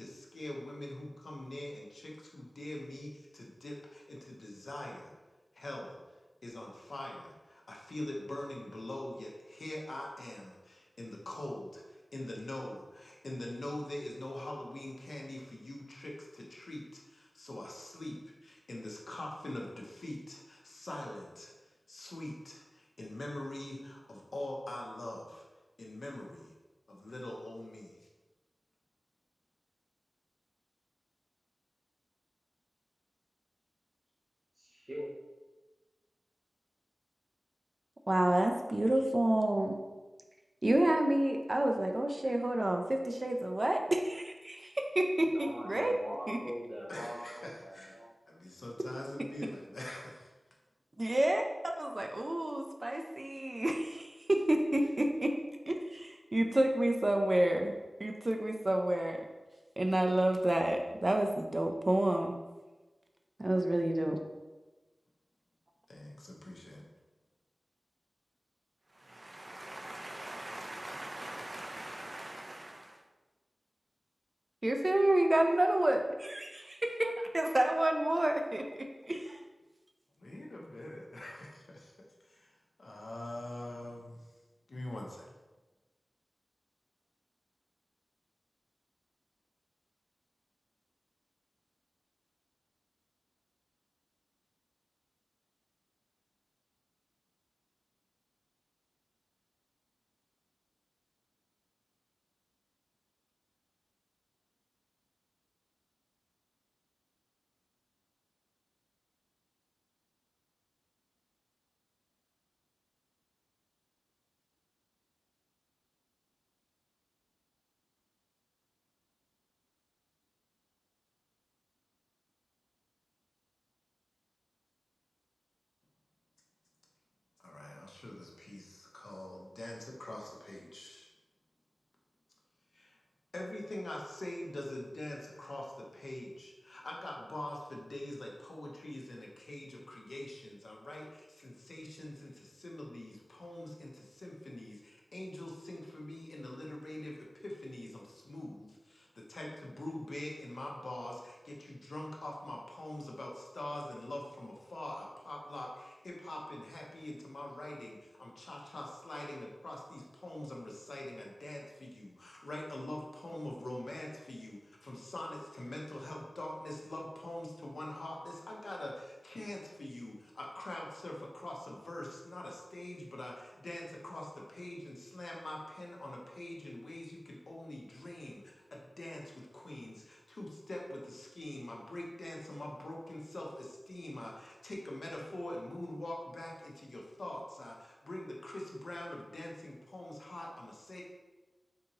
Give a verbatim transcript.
to scare women who come near and chicks who dare me to dip into desire. Hell is on fire. I feel it burning below, yet here I am in the cold, in the know. In the know there is no Halloween candy for you tricks to treat. So I sleep in this coffin of defeat, silent, sweet, in memory of all I love, in memory of little old me. Wow, that's beautiful. You had me, I was like, oh shit, hold on, Fifty Shades of what? Great. I mean, sometimes it be like that. Yeah, I was like, ooh, spicy. You took me somewhere. You took me somewhere. And I love that. That was a dope poem. That was really dope. Thanks, appreciate it. You feel me? You got another one. Is that one more? Wait a minute. um, give me one second. This piece called Dance Across the Page. Everything I say does a dance across the page. I got bars for days like poetry is in a cage of creations. I write sensations into similes, poems into symphonies. Angels sing for me in alliterative epiphanies. I'm smooth, the type to brew beer in my bars, get you drunk off my poems about stars and love from afar. I pop lock hip-hop and happy into my writing. I'm cha-cha sliding across these poems I'm reciting. I dance for you, write a love poem of romance for you. From sonnets to mental health darkness, love poems to one heartless. I got a chance for you. I crowd surf across a verse, not a stage, but I dance across the page and slam my pen on a page in ways you can only dream. A dance with queens, two-step with the scheme. I break dance on my broken self-esteem. I take a metaphor and moonwalk back into your thoughts. I bring the Chris Brown of dancing poems hot. I'm a say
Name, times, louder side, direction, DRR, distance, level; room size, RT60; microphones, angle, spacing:
voice 1, 0.0-5.2 5.5-6.0 6.4-21.5 21.9-25.4 25.8-26.5 26.9-28.1 46.9-48.0 48.3-50.3 65.9-66.9 80.2-81.9 82.2-84.2 84.7-85.3 127.4-131.1 132.7-133.0 133.3-191.0, left 1 dB, 90° left, -2 dB, 0.6 m, -44 dB
voice 2, 34.6-35.1 45.3-48.1, equal, 20° right, -2 dB, 0.8 m, -42 dB
voice 3, 38.1-39.8 40.6-45.9 46.3-46.4 51.0-55.4 55.7-59.3 59.8-62.3 63.4-64.2 69.1-72.9 74.6-79.4, right 1 dB, 40° right, 3 dB, 0.3 m, -30 dB
3.7 x 2.7 x 2.8 m, 1.2 s
wide cardioid pair, 70°, 0 cm